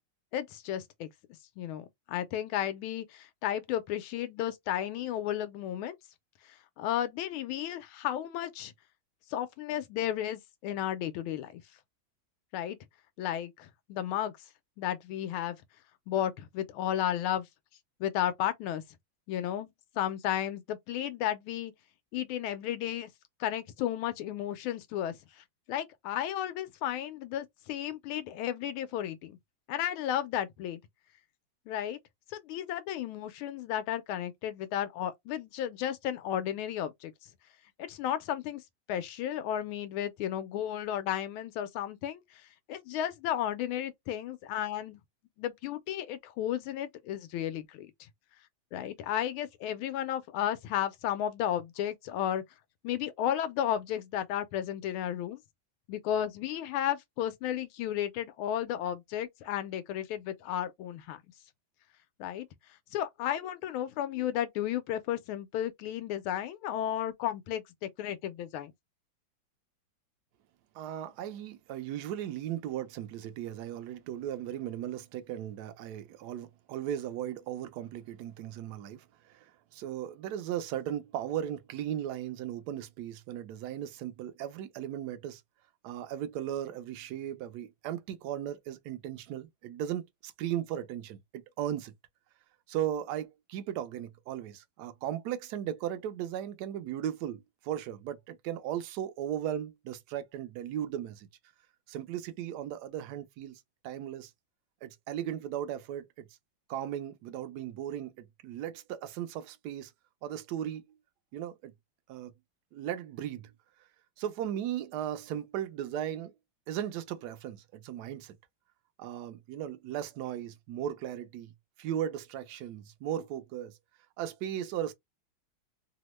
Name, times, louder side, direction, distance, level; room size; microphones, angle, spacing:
voice 1, 0.3-1.1 1.6-5.9 6.5-8.7 9.3-11.6 12.5-12.8 13.2-14.3 14.8-15.6 16.1-17.5 18.0-18.8 19.3-19.7 19.9-21.7 22.1-23.1 23.4-29.4 29.7-30.8 31.7-32.0 32.3-37.1 37.8-38.6 38.9-42.4 42.7-45.0 45.4-47.9 48.7-52.4 52.8-55.4 55.9-61.2 62.2-62.5 62.9-68.7, left 11 dB, 85° left, 1.4 m, -33 dB
voice 2, 70.7-85.4 85.8-91.9 92.7-101.3 101.9-104.3 104.8-106.3 106.7-109.9 110.2-110.8 111.3-111.7 112.1-112.3 112.7-113.5 114.2-116.3 116.7-118.3 119.0-121.5 121.8-123.7 124.2-124.9, right 10 dB, 75° right, 0.9 m, -37 dB
3.5 x 2.1 x 3.0 m
omnidirectional pair, 2.3 m